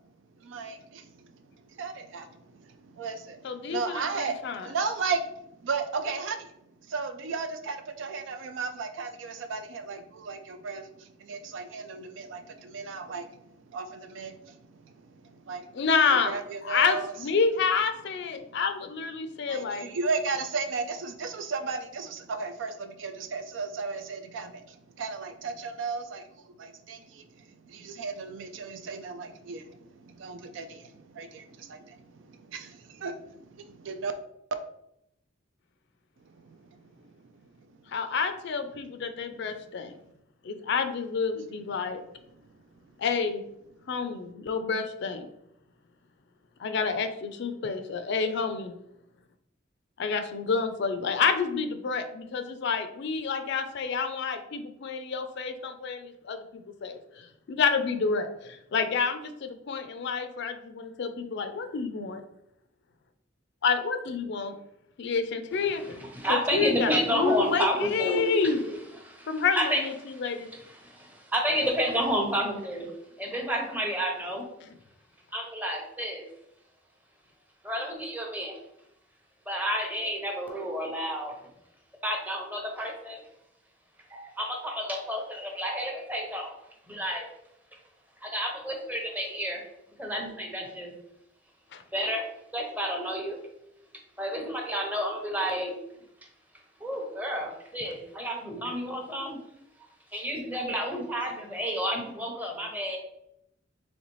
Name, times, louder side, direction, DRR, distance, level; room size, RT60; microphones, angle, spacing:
voice 1, 0.4-6.5 6.8-15.8 16.1-17.1 19.2-34.1 36.2-37.9 40.0-40.1 42.8-42.9 43.8-43.9, right 4 dB, 70° right, 8 dB, 0.4 m, -36 dB
voice 2, 3.4-4.7 15.7-16.4 16.6-19.9 37.9-39.9 40.4-42.0 43.0-43.4 43.9-45.3 46.6-48.7 50.0-62.2 63.6-64.6 65.0-68.6 69.3-69.9 70.2-70.5 91.7-91.8, left 5 dB, 65° left, 8 dB, 0.4 m, -29 dB
voice 3, 65.7-70.2 70.5-72.9 73.2-74.5 75.3-76.2 77.6-78.6 79.5-81.4 82.0-83.2 84.1-86.6 86.9-87.3 88.2-89.6 90.0-90.9 91.9-93.4 94.2-95.8 96.8-99.4 99.8-103.0, equal, 10° right, 1 dB, 0.8 m, -31 dB
4.0 x 3.2 x 3.0 m, 0.78 s
head